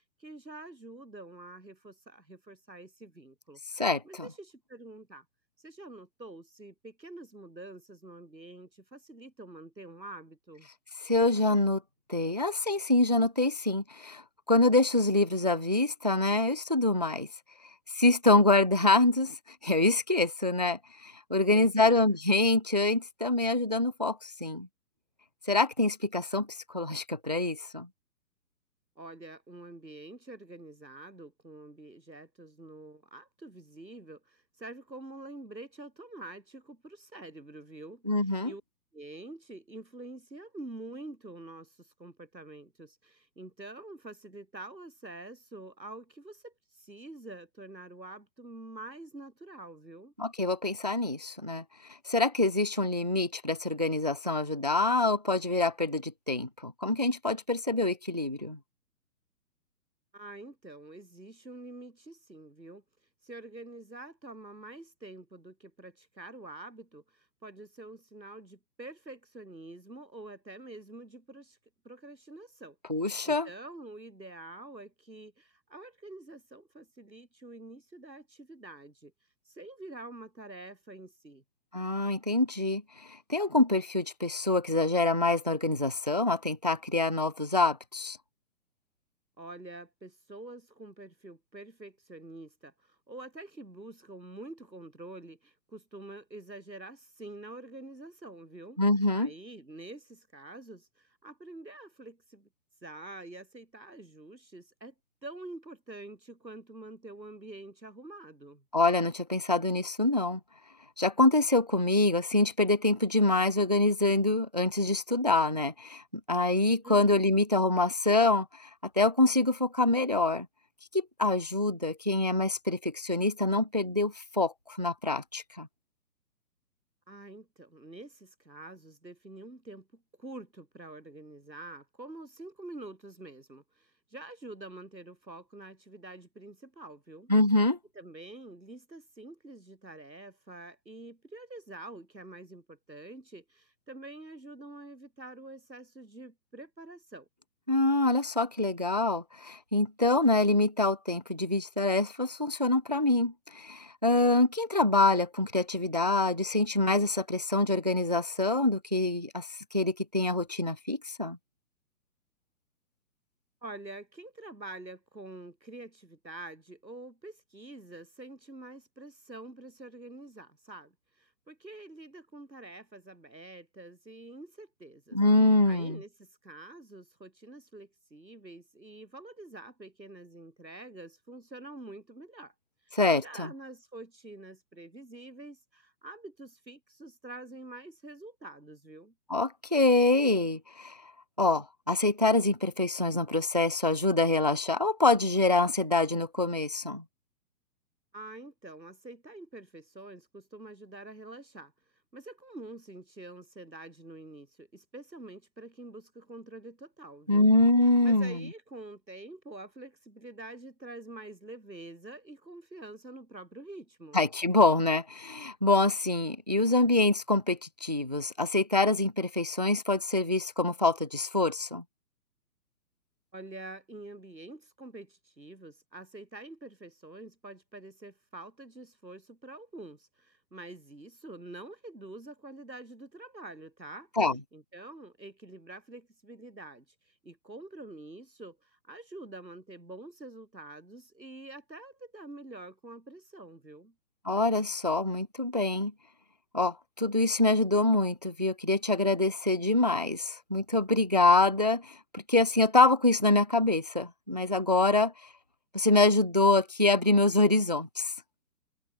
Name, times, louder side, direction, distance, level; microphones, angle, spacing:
voice 1, 0.2-5.3 5.6-10.7 21.4-22.1 29.0-38.0 38.4-38.6 38.9-50.1 60.1-62.8 63.2-71.6 71.8-72.8 73.0-79.1 79.5-81.4 89.4-98.8 99.1-102.5 102.8-104.9 105.2-108.6 116.8-117.1 127.1-137.3 138.0-147.3 163.6-175.2 175.7-182.5 182.8-189.1 198.1-201.7 202.1-207.5 208.0-214.2 223.3-234.1 234.5-243.9, right 2 dB, 85° right, 7.3 m, -47 dB
voice 2, 3.8-4.3 11.0-11.8 12.1-14.2 14.5-17.3 17.9-19.4 19.6-24.7 25.5-27.9 38.1-38.5 50.2-51.6 52.1-58.6 72.9-73.5 81.7-88.2 98.8-99.3 108.7-110.4 111.0-118.7 119.0-120.5 120.9-125.7 137.3-137.8 147.7-161.4 175.1-176.0 182.9-183.5 189.3-191.1 191.4-197.0 207.3-208.4 214.1-221.8 234.2-234.4 244.2-245.9 246.5-255.1 255.7-258.1, left 2 dB, 30° right, 0.4 m, -25 dB
figure-of-eight pair, 135°, 50 cm